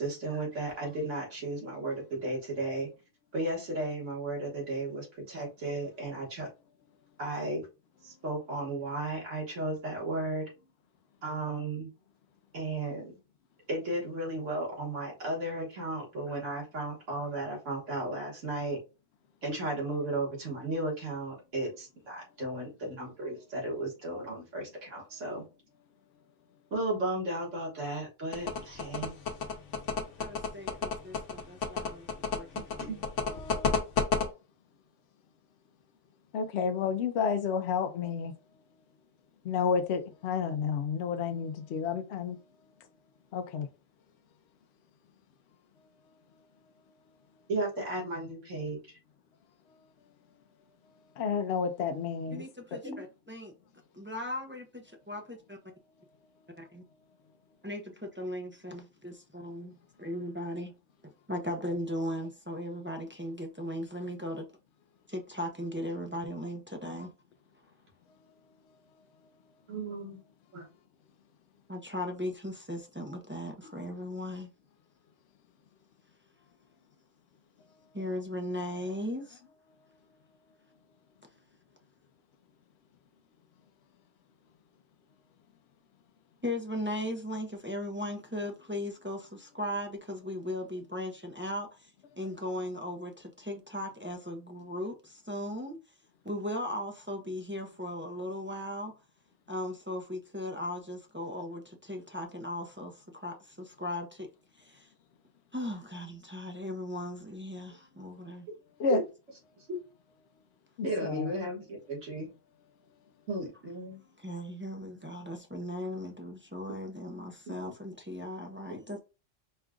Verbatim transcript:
consistent with that. I did not choose my word of the day today, but yesterday my word of the day was protected, and I cho- I spoke on why I chose that word, um, and it did really well on my other account, but when I found all that I found out last night and tried to move it over to my new account, it's not doing the numbers that it was doing on the first account. So a little bummed out about that, but hey. Okay, well, you guys will help me know what it, I don't know, know what I need to do. I'm, I'm, okay. You have to add my new page. I don't know what that means. You need to put your link, but I already put your, well, I put your link today. I need to put the links in this phone for everybody, like I've been doing, so everybody can get the links. Let me go to TikTok and get everybody a link today. I try to be consistent with that for everyone. Here is Renee's. Here's Renee's link. If everyone could, please go subscribe, because we will be branching out and going over to TikTok as a group soon. We will also be here for a little while. Um, so if we could, I'll just go over to TikTok and also subscribe to... Oh, God, I'm tired. Everyone's, yeah, over there. Yeah. They don't even have to get the tree. Okay, here we go. That's Renee. Let me do Joy, then myself and T I, right? That's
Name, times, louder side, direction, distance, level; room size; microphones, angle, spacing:
voice 1, 0.0-2.9 3.3-6.5 7.2-7.7 8.0-10.5 11.2-11.9 12.5-13.1 13.7-18.8 19.4-25.4 26.7-29.1 32.9-33.0 47.5-48.8 52.8-53.0 69.7-70.2 70.5-70.7 108.9-109.0 109.7-109.8 110.8-112.3 113.3-114.0 117.5-117.6 118.7-118.8, right 2 dB, 90° right, 2.0 m, -34 dB
sound 1, 28.3-34.2, left 5 dB, 85° left, 1.2 m, -30 dB
voice 2, 30.2-32.1 32.3-33.0 52.3-53.5 53.9-55.6 56.6-56.8 57.6-60.7 61.0-64.5 65.1-67.1 71.7-74.5 77.9-79.4 86.4-95.8 96.2-98.9 99.5-104.3 104.6-104.9 105.5-108.5 114.2-119.0, left 1 dB, 15° right, 0.4 m, -37 dB
voice 3, 33.3-33.8 36.3-38.3 39.4-42.4 43.3-43.7 51.2-52.4 108.8-109.0 110.8-111.3, left 6 dB, 70° left, 0.8 m, -30 dB
4.5 x 2.3 x 3.6 m
omnidirectional pair, 1.2 m